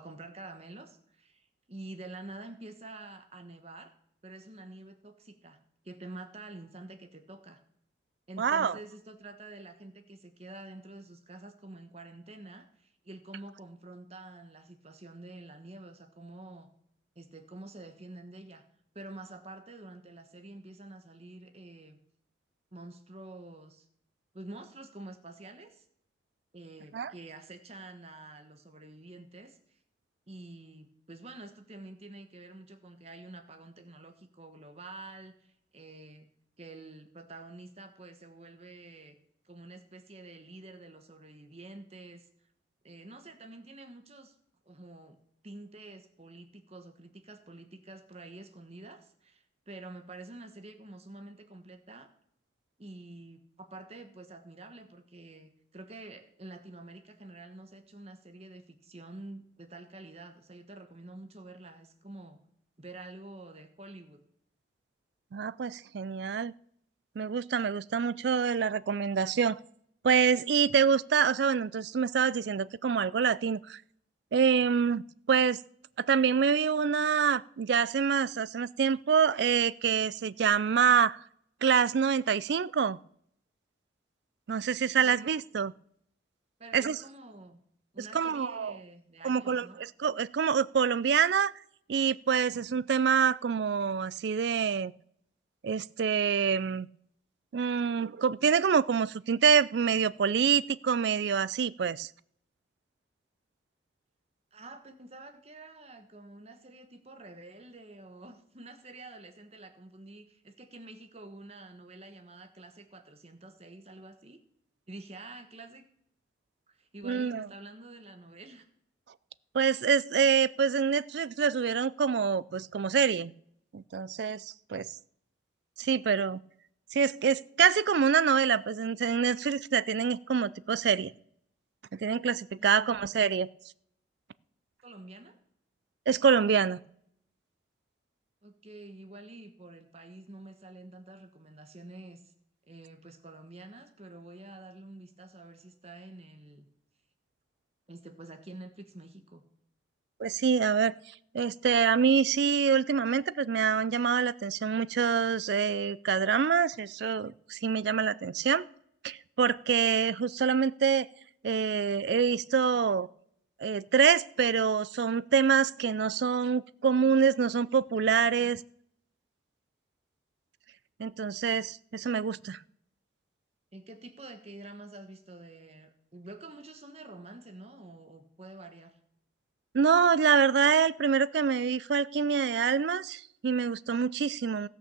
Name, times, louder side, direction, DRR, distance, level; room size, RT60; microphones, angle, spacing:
voice 1, 0.0-3.9 4.2-5.6 5.8-7.6 8.3-16.7 17.1-18.6 18.9-22.0 22.7-23.9 24.3-25.8 26.5-29.8 30.3-36.3 36.6-39.2 39.4-42.2 42.8-44.4 44.6-45.2 45.4-52.1 52.8-62.4 62.8-64.2 84.9-85.4 86.6-87.6 87.9-89.8 104.5-114.4 114.9-115.8 116.7-118.7 132.5-133.0 134.8-135.4 138.4-142.3 142.7-146.7 147.9-149.4 173.7-179.0, right 2 dB, 35° right, 7 dB, 1.1 m, -48 dB
voice 2, 8.4-8.8 26.9-27.1 65.3-66.5 67.2-69.6 70.0-73.8 74.3-75.6 76.0-81.2 81.6-83.0 84.5-85.7 86.7-87.0 88.1-88.8 89.2-91.5 91.9-94.9 95.6-96.9 97.5-102.1 117.0-117.5 119.5-123.3 123.7-124.9 125.8-126.4 126.9-131.1 131.9-133.5 136.1-136.8 150.2-151.0 151.3-158.6 159.0-161.1 161.4-163.1 163.6-168.6 171.0-172.6 179.7-184.7, right 6 dB, 65° right, 20 dB, 0.4 m, -26 dB
16.0 x 6.1 x 6.9 m, 0.69 s
head